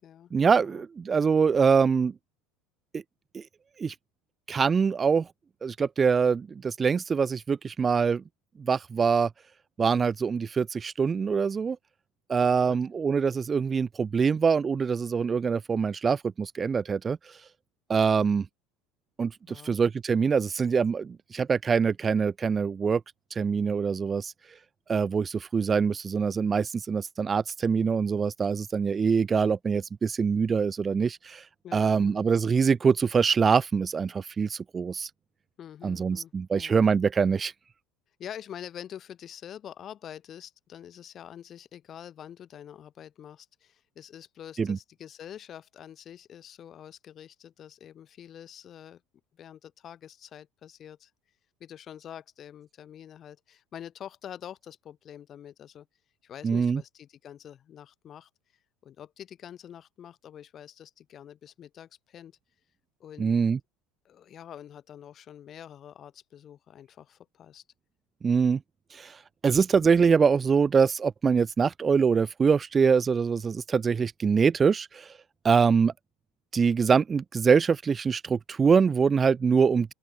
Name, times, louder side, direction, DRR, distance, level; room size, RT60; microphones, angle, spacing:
voice 1, 0.3-2.1 2.9-3.0 3.3-3.4 3.8-3.9 4.5-5.3 5.6-8.2 8.6-9.3 9.8-11.8 12.3-17.4 17.9-18.5 19.2-23.0 23.3-24.3 24.9-31.4 31.7-35.1 35.8-37.5 44.6-44.8 56.4-56.8 63.2-63.6 68.2-68.6 68.9-75.1 75.4-75.9 76.5-79.9, right 6 dB, 30° right, 0.4 m, -24 dB
voice 2, 12.4-12.8 19.5-19.8 31.6-32.2 35.6-36.8 38.2-49.0 49.3-51.1 51.6-55.9 56.2-58.3 58.8-62.4 63.0-63.4 64.0-67.6, left 10 dB, 45° left, 7.5 m, -46 dB
open air
hypercardioid pair, 85°, 0 cm